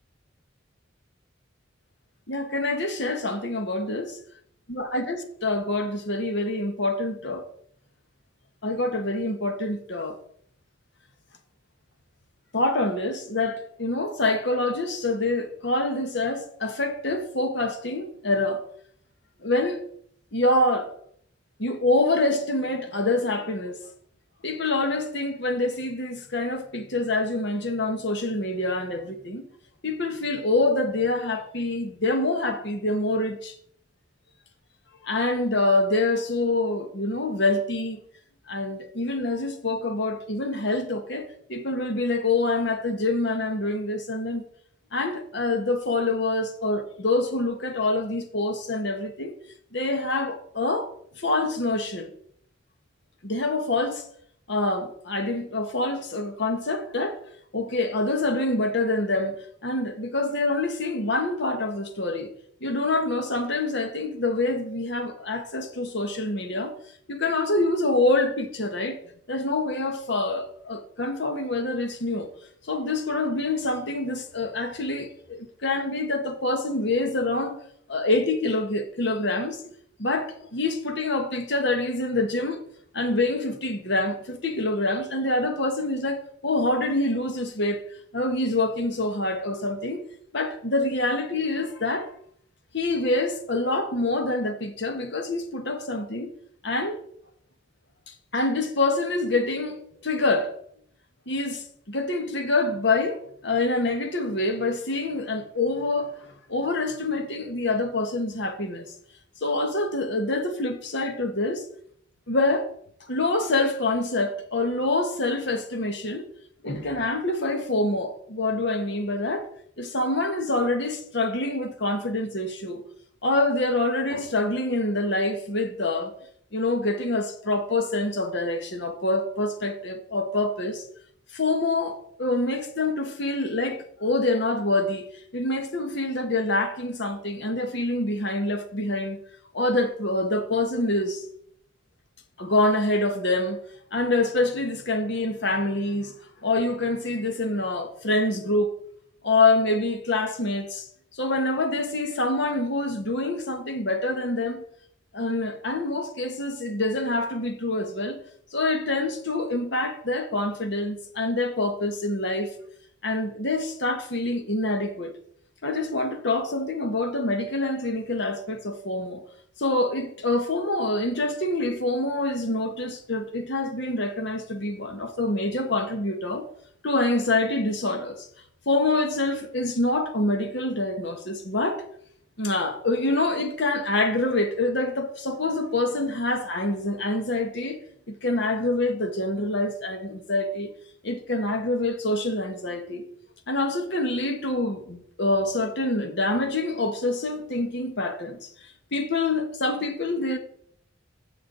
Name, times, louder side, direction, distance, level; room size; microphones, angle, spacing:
voice 1, 2.3-4.2 4.7-7.5 8.6-10.2 12.5-18.6 19.4-19.8 20.3-20.9 21.6-23.8 24.4-29.5 29.8-33.6 35.0-38.0 38.5-44.4 44.9-49.3 49.7-52.1 53.2-54.1 54.5-57.2 57.5-59.3 59.6-62.3 62.6-66.7 67.1-69.0 69.3-72.3 72.7-77.6 77.9-79.6 80.0-82.6 82.9-87.8 88.1-90.0 90.3-92.1 92.7-96.3 96.6-97.0 98.1-100.5 101.3-108.9 109.4-111.6 112.3-112.7 113.1-116.3 116.6-119.5 119.8-122.8 123.2-126.1 126.5-130.8 131.3-139.2 139.5-141.2 142.4-143.6 143.9-146.2 146.4-148.7 149.2-150.9 151.1-154.6 155.1-158.2 158.5-162.5 163.0-165.1 165.6-169.2 169.6-176.5 176.8-178.3 178.6-181.8 182.4-187.8 188.1-190.7 191.0-193.0 193.5-200.4, left 2 dB, 65° left, 1.5 m, -26 dB
15.5 x 5.6 x 4.0 m
head